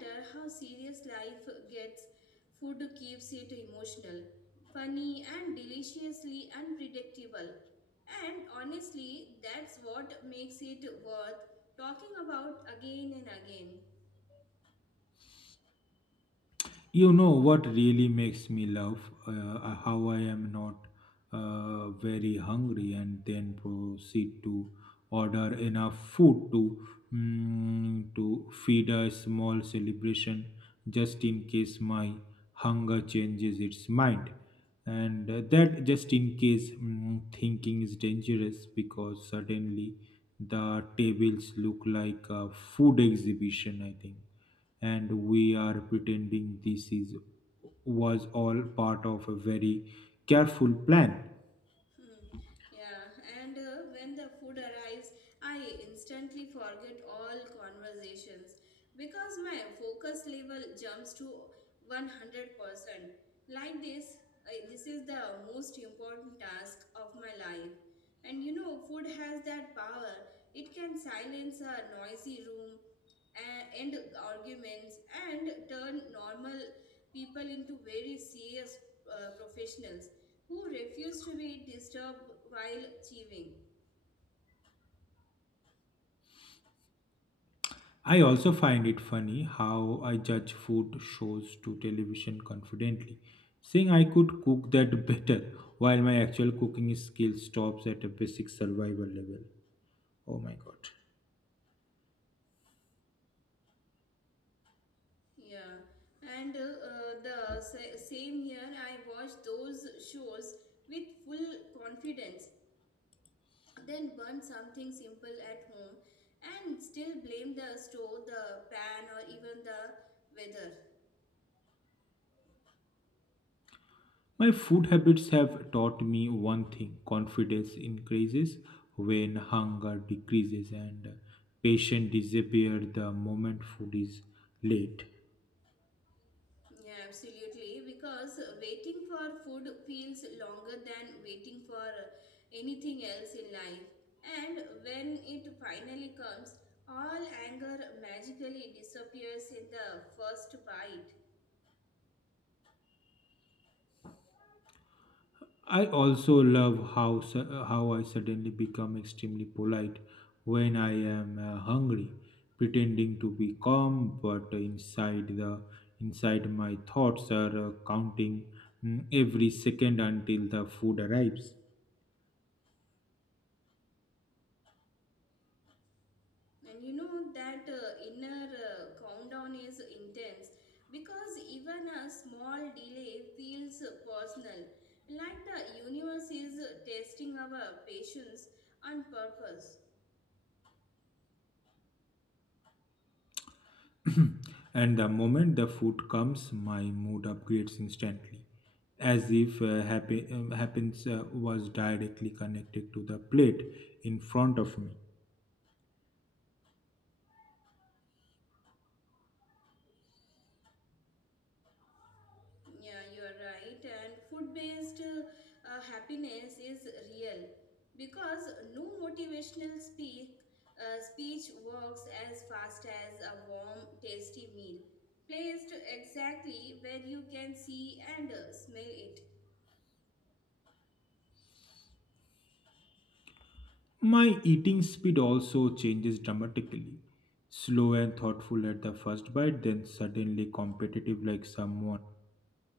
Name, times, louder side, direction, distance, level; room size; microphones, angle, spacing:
voice 1, 0.0-4.3 4.7-7.6 8.1-11.4 11.8-13.8 52.0-63.1 63.5-67.8 68.2-72.8 73.3-78.8 79.0-80.1 80.5-83.6 105.4-105.9 106.2-112.5 113.8-120.0 120.3-120.8 136.7-143.9 144.2-146.6 146.9-151.1 176.6-184.7 185.1-189.8 212.7-217.5 217.9-220.4 220.8-224.9 225.3-229.2, left 2 dB, 60° left, 1.6 m, -44 dB
voice 2, 16.6-20.8 21.3-30.5 30.9-32.2 32.6-34.3 34.9-39.9 40.4-44.1 44.8-47.2 47.9-51.2 52.3-52.4 86.4-86.5 87.6-87.8 88.0-93.2 93.7-99.4 100.3-100.6 100.8-100.9 124.4-131.2 131.6-134.2 134.6-134.9 155.7-162.1 162.6-165.6 166.0-171.4 194.0-198.4 199.0-204.9 234.0-237.0 237.5-242.0, left 2 dB, 25° left, 0.6 m, -30 dB
29.0 x 23.5 x 4.4 m
head